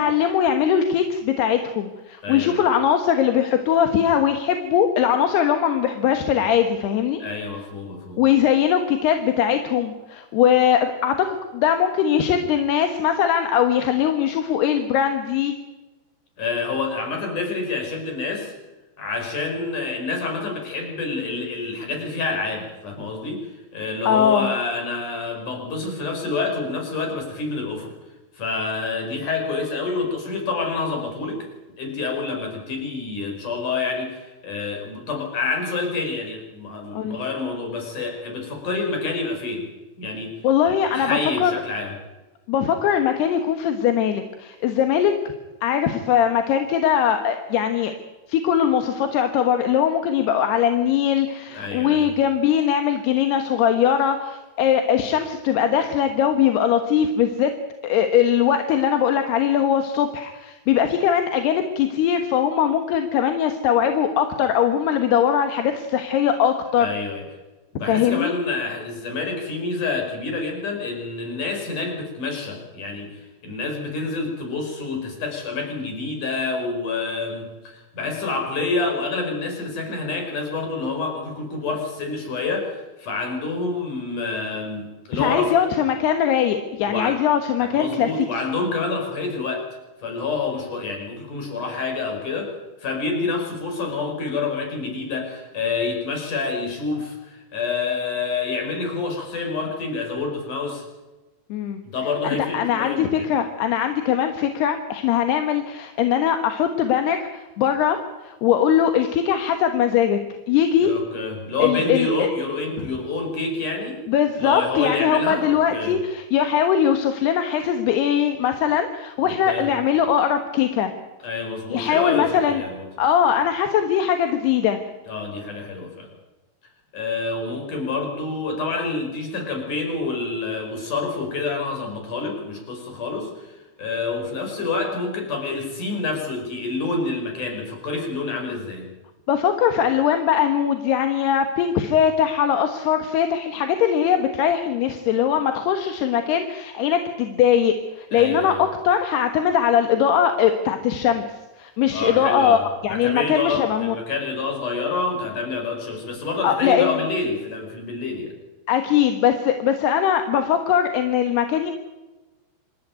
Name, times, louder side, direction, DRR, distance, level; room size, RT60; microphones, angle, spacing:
voice 1, 0.0-7.2 8.2-15.5 24.1-24.5 36.9-37.2 40.4-41.5 42.5-45.1 45.6-47.9 48.3-57.5 57.8-66.9 67.9-68.3 85.1-88.3 101.5-101.8 102.5-110.2 110.5-110.9 111.6-112.3 114.1-120.9 121.7-122.6 123.0-124.8 139.3-151.3 151.6-154.0 156.4-157.0 158.7-161.7, left 9 dB, 75° left, 6 dB, 3.3 m, -20 dB
voice 2, 2.2-2.6 7.2-8.2 16.4-18.5 19.0-27.9 28.3-31.5 31.8-39.7 40.0-40.4 40.6-41.9 51.5-52.1 66.8-67.2 67.7-85.5 86.8-87.2 87.6-89.6 90.0-92.5 92.8-100.8 101.8-103.3 110.8-114.0 114.4-116.0 119.2-119.7 121.2-122.9 125.1-126.1 126.9-138.9 148.1-148.6 151.9-158.3, left 4 dB, 45° left, 3 dB, 6.2 m, -28 dB
26.0 x 14.5 x 9.2 m, 1.1 s
omnidirectional pair, 4.9 m